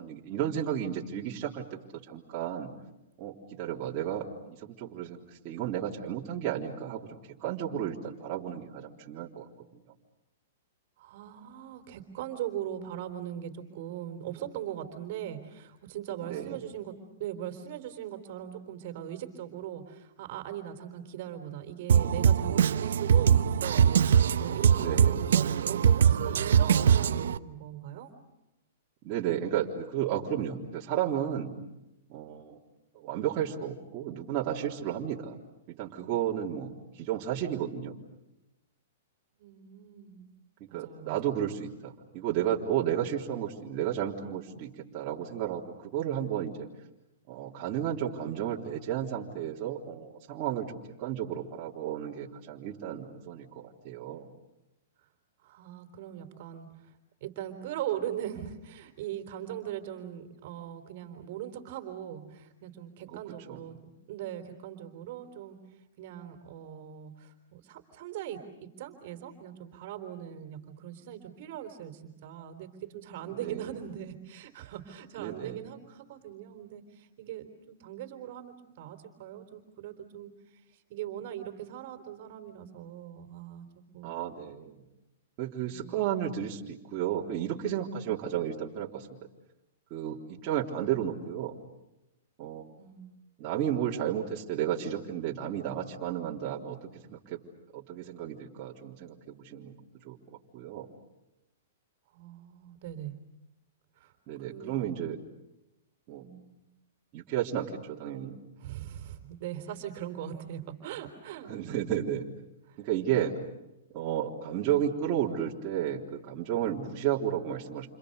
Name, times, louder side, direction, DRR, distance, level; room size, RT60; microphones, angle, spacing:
voice 1, 0.0-2.7 3.2-9.8 16.3-16.6 24.8-25.2 29.0-31.5 32.1-32.6 32.9-35.4 35.7-38.0 40.6-46.7 47.3-50.7 51.0-54.3 63.1-63.2 63.5-63.7 73.3-73.7 75.2-75.6 84.0-84.8 85.4-89.2 89.9-91.6 92.4-92.7 93.4-96.8 97.0-97.4 97.7-99.7 100.0-100.2 100.5-100.9 104.3-105.2 106.1-106.3 107.1-108.4 111.5-112.2 112.8-113.4 113.9-117.9, right 10 dB, 35° right, -3 dB, 3.6 m, -33 dB
voice 2, 11.0-23.9 24.4-28.1 39.4-40.3 40.7-41.2 55.4-56.9 57.2-65.6 66.0-80.3 80.9-83.7 83.9-84.2 85.7-86.0 92.8-93.2 102.1-103.1 104.0-104.1 104.5-104.8 106.1-106.6 108.6-111.5 112.7-112.8, right 11 dB, 50° right, 7 dB, 3.7 m, -40 dB
Drum kit, 21.9-27.4, right 8 dB, 80° right, 1.0 m, -22 dB
29.0 x 28.0 x 6.7 m, 0.92 s
hypercardioid pair, 150°, 0 cm